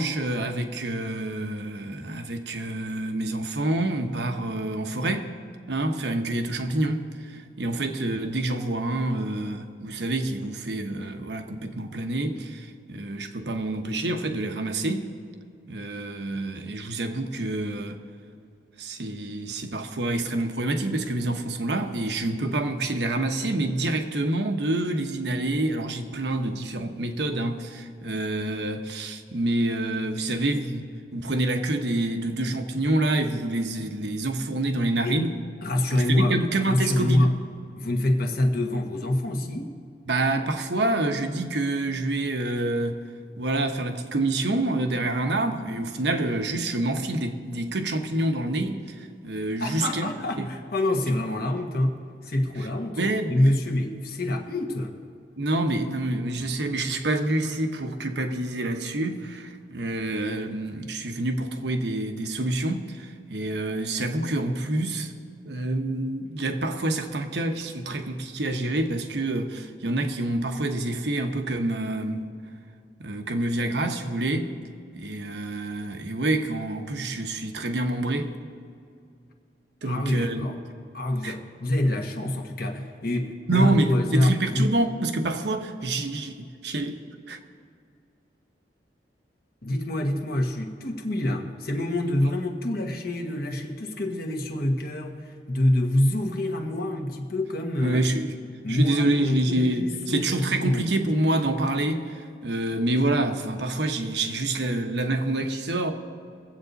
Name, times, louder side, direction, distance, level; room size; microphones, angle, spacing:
voice 1, 0.0-5.3 5.7-15.1 15.7-18.0 18.8-35.3 35.9-37.3 40.1-43.0 43.4-50.1 50.4-50.5 53.0-53.4 55.4-65.1 65.4-72.3 73.0-74.5 74.9-78.3 79.8-80.5 81.2-81.3 83.5-87.4 97.8-98.3 98.7-105.9, right 2 dB, 75° right, 1.0 m, -27 dB
voice 2, 35.6-37.3 37.8-39.7 49.6-52.0 52.2-55.0 79.8-80.6 80.9-84.7 89.6-98.0 98.6-100.9, left 1 dB, 60° left, 1.3 m, -26 dB
22.5 x 8.1 x 4.0 m
head